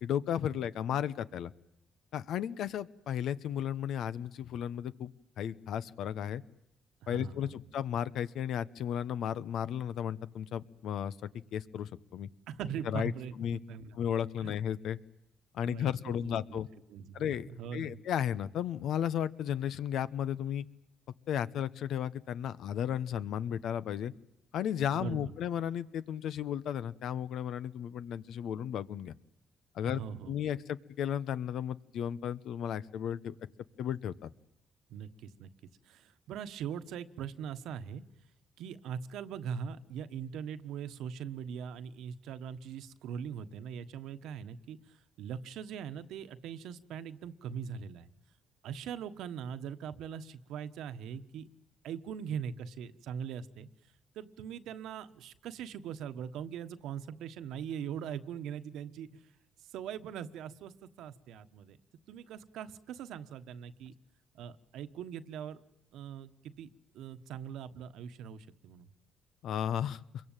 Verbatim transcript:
डोका फिरलाय का? मारेल का त्याला? अ, आणि कसं पहिल्याची मुलांमध्ये आजची मुलांमध्ये खूप काही खास फरक आहे. पहिलीची मुलं हां. चुपचाप मार खायची आणि आजची मुलांना मार मारलं ना, तर म्हणतात तुमच्या अ, साठी केस करू शकतो मी. अरे तुमचे राइट्स बापरे! तुम्ही नाही, नाही. तुम्ही ओळखलं नाही हे ते आणि घर राइट्स सोडून ओळखले जातो. पाहिजे त्यांचे. अरे, हो ते ना. ते आहे ना. तर मला असं वाटतं जनरेशन गॅपमध्ये तुम्ही फक्त याचं लक्ष ठेवा, की त्यांना आदर आणि सन्मान भेटायला पाहिजे आणि ज्या बरोबर. मोकळ्या मनाने ते तुमच्याशी बोलतात आहे ना, त्या मोकळ्या मनाने तुम्ही पण त्यांच्याशी बोलून बघून घ्या. अगर हो, हो. तुम्ही एक्सेप्ट केलं ना त्यांना, तर मग जीवनपर्यंत तुम्हाला एक्सेप्टेबल ठेव एक्सेप्टेबल ठेवतात. नक्कीच, नक्कीच. बरं शेवटचा एक प्रश्न असा आहे, की आजकाल बघा या इंटरनेटमुळे सोशल मीडिया आणि Instagramची जी स्क्रॉलिंग होते ना, याच्यामुळे काय आहे ना, की लक्ष जे आहे ना, ते अटेन्शन स्पॅन एकदम कमी झालेलं आहे. अशा लोकांना जर का आपल्याला शिकवायचं आहे, की ऐकून घेणे कसे चांगले असते, तर तुम्ही त्यांना श कसे शिकवसाल बरं? काऊन की त्यांचं कॉन्सन्ट्रेशन नाहीये, एवढं ऐकून घेण्याची त्यांची सवय पण असते, अस्वस्थता असते आतमध्ये. तर तुम्ही कसं कस कसं सांगाल त्यांना, की अ, ऐकून घेतल्यावर अ, किती अ, चांगलं आपलं आयुष्य राहू शकते म्हणून? अ,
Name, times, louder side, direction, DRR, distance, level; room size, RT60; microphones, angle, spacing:
voice 1, 0.0-1.5 2.1-5.1 5.4-6.4 7.1-11.1 11.5-12.3 12.9-13.1 13.4-13.6 14.0-15.0 15.5-16.7 17.1-17.5 17.7-20.6 21.3-24.1 24.5-29.1 29.7-30.0 30.3-33.3 33.8-34.3 69.4-70.0, left 9 dB, 75° left, 15 dB, 1.0 m, -34 dB
voice 2, 7.0-7.6 12.5-14.0 14.4-14.5 15.6-16.6 16.9-18.0 24.9-25.3 29.8-30.4 34.9-35.5 35.8-38.0 38.6-48.1 48.6-51.5 51.8-53.7 54.1-59.2 59.7-61.8 62.1-63.9 64.3-65.6 65.9-66.7 66.9-68.9, right 8 dB, 85° right, 11 dB, 1.3 m, -41 dB
27.0 x 23.0 x 9.1 m, 0.81 s
cardioid pair, 90°, 0 cm